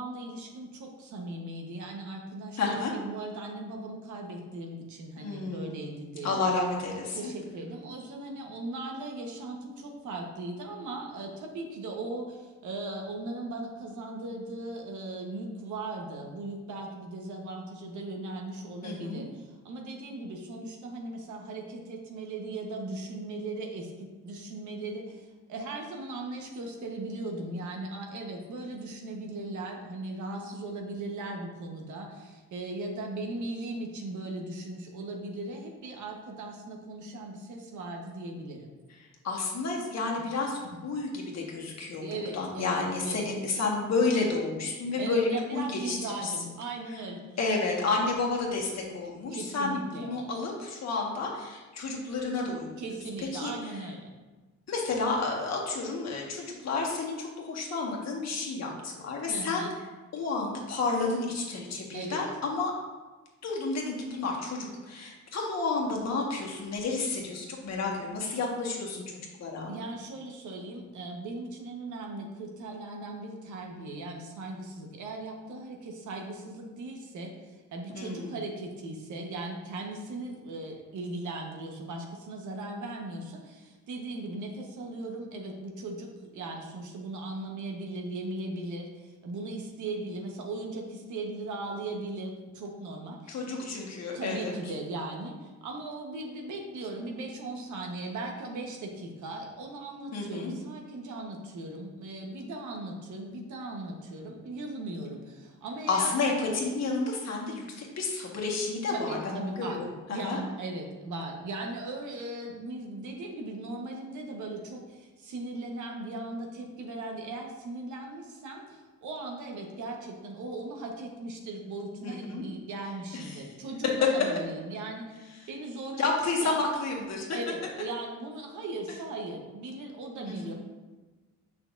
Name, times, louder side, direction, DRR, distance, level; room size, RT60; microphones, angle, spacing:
voice 1, 0.0-6.5 7.1-38.7 42.0-43.3 45.0-47.4 49.3-50.1 52.8-54.1 59.3-59.7 61.9-62.2 69.7-93.7 94.1-106.2 108.9-109.8 110.1-125.2 125.5-126.6 127.3-130.5, right 2 dB, 75° right, 1 dB, 1.2 m, -38 dB
voice 2, 2.6-2.9 5.2-5.8 6.2-7.3 18.8-19.2 39.2-46.3 47.4-52.7 53.3-53.5 54.7-59.6 60.1-62.7 63.4-69.0 69.4-69.7 77.9-78.3 93.3-94.5 100.1-100.5 105.9-110.4 122.0-122.4 123.1-123.4 126.0-127.3 130.2-130.5, left 3 dB, 60° left, -1 dB, 1.6 m, -31 dB
6.8 x 5.7 x 2.6 m, 1.2 s
cardioid pair, 90°, 30 cm